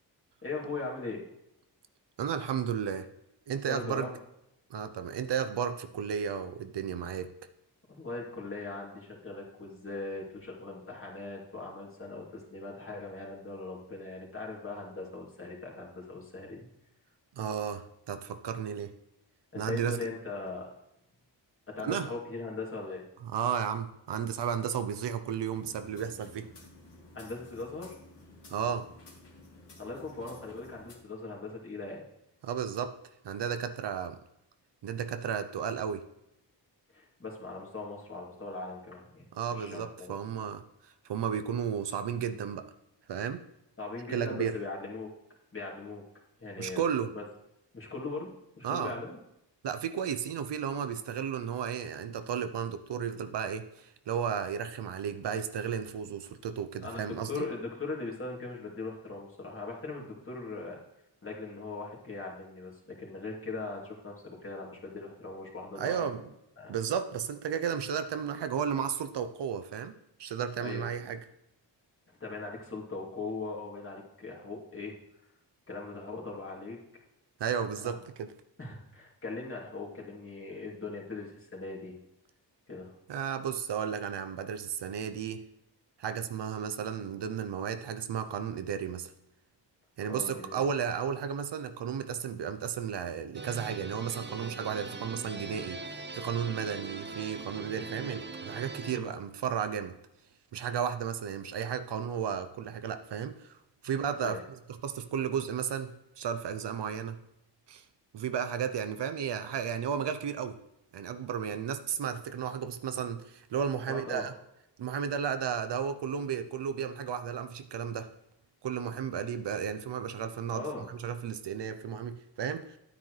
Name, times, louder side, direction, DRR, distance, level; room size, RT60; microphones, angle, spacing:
voice 1, 0.4-1.2 3.7-4.2 7.9-16.7 19.5-20.7 21.7-23.0 27.1-27.9 29.8-32.0 36.9-40.2 43.8-45.1 45.5-46.0 46.4-46.8 47.1-47.2 47.7-49.2 56.8-60.8 61.2-66.0 66.6-66.7 70.6-70.9 72.2-74.9 75.7-76.8 77.8-77.9 78.6-81.9 82.7-82.9 90.1-90.6 98.9-99.1 104.2-104.4 113.9-114.3 120.5-120.8, left 3 dB, 30° left, -3 dB, 2.7 m, -40 dB
voice 2, 2.2-3.1 3.5-4.1 4.7-7.3 17.4-18.9 19.6-20.0 21.8-22.1 23.2-26.5 28.5-28.9 32.4-32.9 33.2-34.2 34.8-36.0 39.3-42.7 43.1-43.4 44.1-44.5 46.6-47.1 48.6-48.9 49.6-57.5 65.8-66.2 66.7-69.9 70.2-71.2 77.4-78.3 83.1-85.4 86.0-89.1 90.0-100.0 100.5-103.6 103.8-104.4 104.8-107.2 107.7-107.8 108.1-110.6 110.9-114.3 114.8-118.1 118.6-122.8, right 8 dB, 70° right, 10 dB, 0.7 m, -33 dB
sound 1, 25.5-31.0, left 2 dB, 70° left, 2.3 m, -53 dB
sound 2, 93.3-99.0, right 3 dB, 25° right, 0.7 m, -41 dB
9.9 x 9.3 x 3.2 m, 0.84 s
cardioid pair, 95°, 44 cm